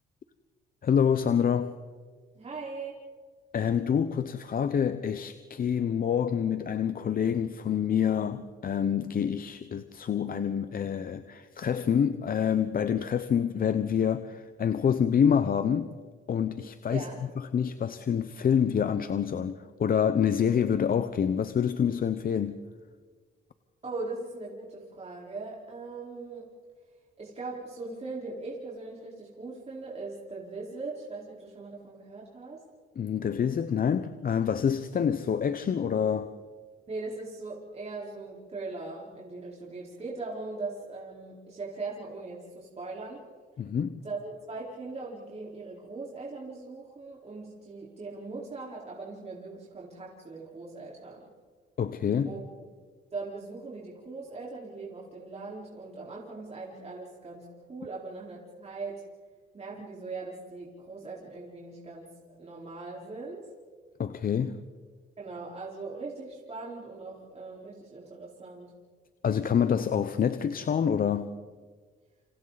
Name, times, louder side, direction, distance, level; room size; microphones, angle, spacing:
voice 1, 0.8-1.8 3.5-16.0 16.3-17.1 17.4-22.6 33.0-36.3 43.6-44.0 51.8-52.4 64.0-64.6 69.2-71.3, left 8 dB, 45° left, 0.9 m, -27 dB
voice 2, 2.3-3.0 16.9-17.2 23.8-26.5 27.2-32.6 36.9-43.2 44.0-51.2 52.2-52.4 53.1-59.0 59.5-63.4 65.2-68.7, right 3 dB, 30° right, 4.4 m, -40 dB
29.5 x 27.5 x 4.1 m
cardioid pair, 90°, 20 cm